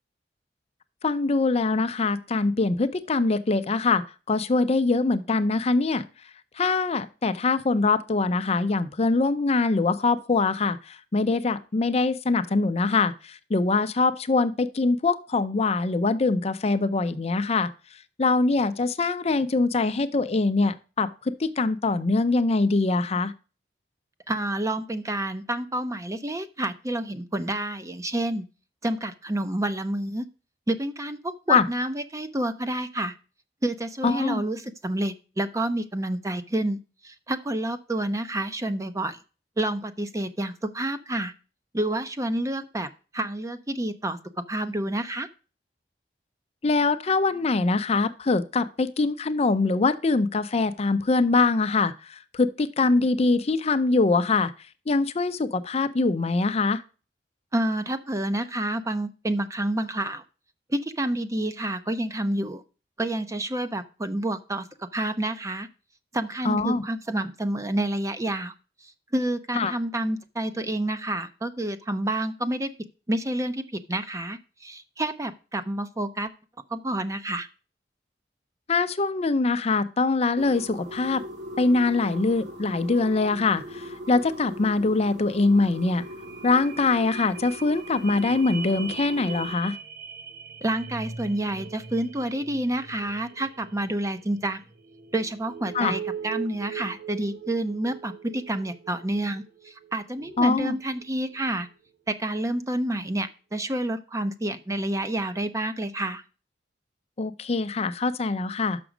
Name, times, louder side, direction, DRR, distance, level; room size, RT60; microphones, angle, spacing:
voice 1, 1.0-6.0 6.6-17.7 18.2-23.3 31.5-31.7 34.0-34.4 46.6-54.5 54.9-56.8 66.4-66.8 69.5-69.8 78.7-81.2 81.6-86.1 86.4-89.8 95.7-95.9 100.4-100.7 107.2-108.8, left 3 dB, 35° left, 11 dB, 0.5 m, -23 dB
voice 2, 24.3-28.4 28.8-30.3 30.7-33.1 33.6-36.8 37.0-39.2 39.6-41.3 41.7-42.9 43.1-44.2 44.5-45.3 57.5-60.2 60.7-62.6 63.0-65.7 66.1-68.5 69.1-72.7 73.1-76.3 76.7-77.5 90.6-94.6 95.1-101.7 102.1-106.2, right 1 dB, 20° right, 10 dB, 0.6 m, -29 dB
sound 1, 80.4-89.5, equal, 85° right, 2.1 m, -40 dB
sound 2, 85.8-101.7 102.2-102.3, right 7 dB, 60° right, 1.2 m, -41 dB
6.2 x 6.0 x 5.0 m, 0.33 s
head